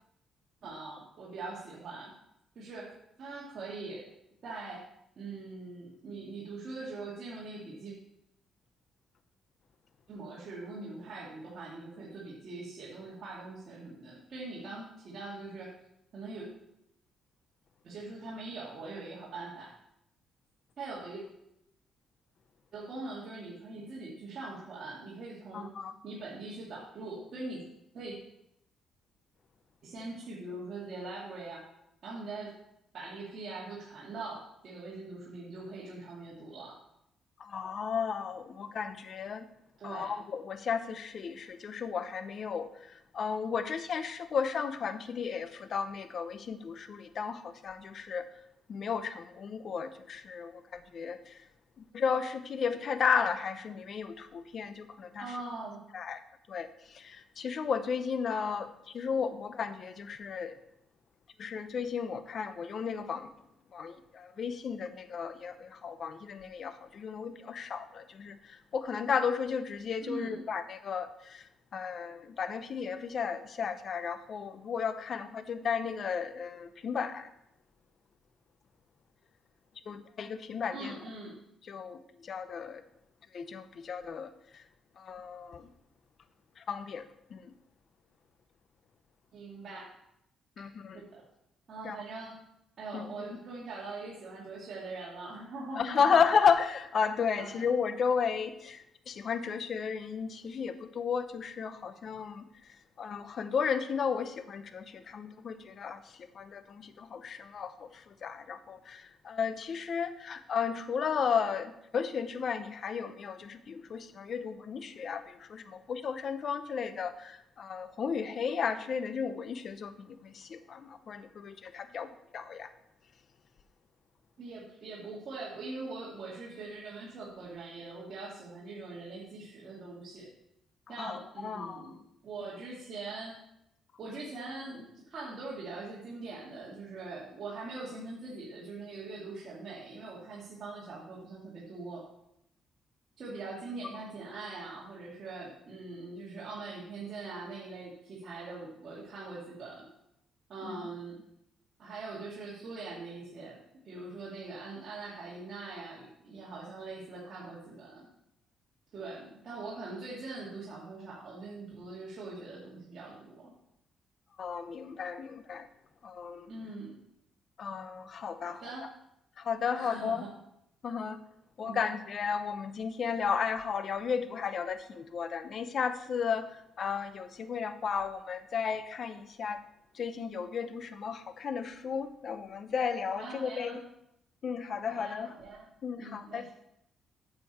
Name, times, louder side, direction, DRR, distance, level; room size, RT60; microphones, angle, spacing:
voice 1, 0.6-2.1 2.6-4.1 4.4-4.9 5.2-7.9 10.1-15.7 16.1-16.5 17.8-19.7 20.8-21.2 22.7-25.7 26.0-27.7 27.9-28.2 29.8-31.6 32.0-32.5 32.9-36.8 39.8-40.1 55.2-55.8 70.0-70.4 80.7-81.4 89.3-89.9 90.9-91.2 91.7-92.4 92.8-96.0 97.4-97.7 124.4-130.3 130.9-133.4 134.0-142.1 143.2-149.9 150.5-151.2 151.8-158.1 158.9-163.5 166.5-166.9 168.4-168.9 169.7-170.3 171.6-171.9 183.2-183.8 184.9-185.7 186.0-186.5, right 3 dB, 55° right, -7 dB, 2.3 m, -42 dB
voice 2, 25.5-25.9 37.4-39.4 39.8-48.3 48.7-51.5 51.8-55.3 55.9-56.2 56.5-60.5 61.4-63.3 63.7-77.3 79.9-81.0 81.6-82.8 83.3-84.6 85.0-85.7 86.6-87.5 90.6-91.0 91.8-92.0 92.9-93.4 95.7-122.7 131.0-131.9 150.6-150.8 164.4-165.7 166.0-166.5 167.6-168.6 169.4-170.2 170.8-171.2 171.6-179.6 179.9-183.8 184.4-185.3 185.8-186.5, left 6 dB, 55° left, 11 dB, 0.7 m, -34 dB
8.8 x 7.0 x 4.3 m, 0.80 s
cardioid pair, 90°, 0 cm